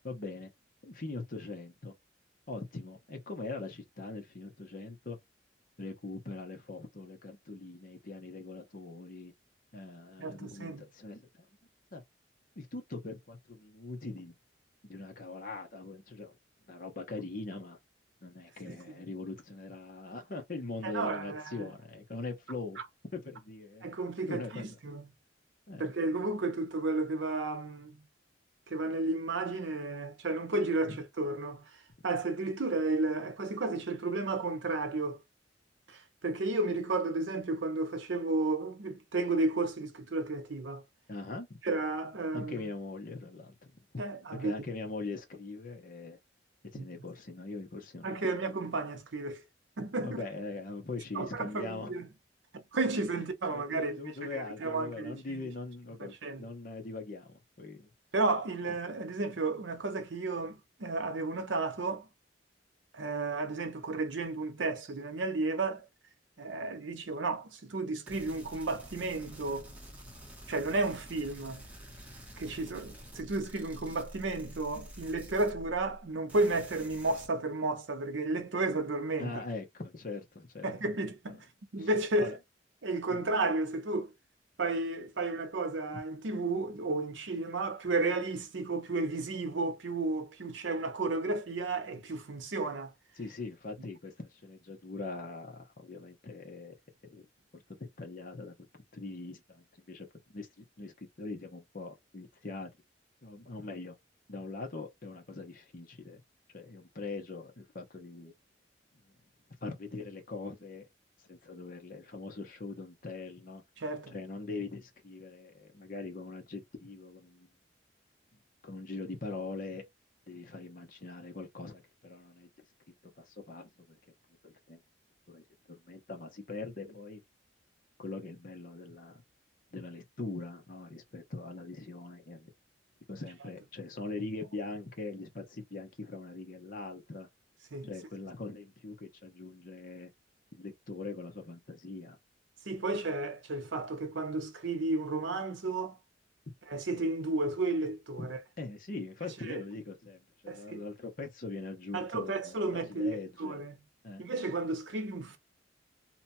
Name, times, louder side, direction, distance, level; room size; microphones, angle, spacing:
voice 1, 0.0-0.5 0.8-1.9 2.5-5.2 5.8-9.3 9.7-11.5 11.9-12.0 12.6-14.3 14.9-16.4 16.7-17.8 18.2-22.8 23.1-23.9 24.3-24.8 25.7-25.9 30.8-31.0 41.1-41.6 42.3-43.8 44.4-46.2 46.7-48.4 50.0-52.0 53.1-57.9 79.2-80.7 81.3-81.4 81.8-81.9 82.2-82.4 83.1-83.3 93.2-96.7 97.0-97.2 97.5-98.7 98.9-102.7 103.2-103.9 104.3-106.2 106.5-108.3 108.9-109.2 109.6-110.9 111.2-113.6 114.1-117.5 118.6-119.8 120.3-122.5 123.2-124.0 124.4-124.8 125.3-127.2 128.0-129.2 129.7-132.5 133.1-137.3 137.8-140.1 140.5-142.2 148.2-148.3 148.6-153.6 154.0-154.2, left 3 dB, 50° left, 0.8 m, -42 dB
voice 2, 10.2-10.8 18.6-19.0 20.8-21.7 23.8-25.1 25.8-28.0 28.7-31.7 32.0-35.2 35.9-40.8 41.6-42.6 44.0-44.5 46.7-46.8 48.0-49.4 49.8-50.2 51.1-52.1 52.5-55.5 56.0-56.4 58.1-62.1 62.9-65.9 66.4-69.7 70.5-71.6 72.4-79.4 80.6-81.5 81.7-82.4 82.8-84.1 84.6-92.9 113.8-114.1 137.7-137.9 142.7-146.0 146.7-148.4 149.5-149.6 150.5-150.8 151.9-153.8 154.2-155.4, right 2 dB, 85° right, 0.8 m, -33 dB
sound 1, 68.1-76.0 76.3-77.3, equal, 10° right, 0.8 m, -49 dB
2.8 x 2.2 x 2.6 m
head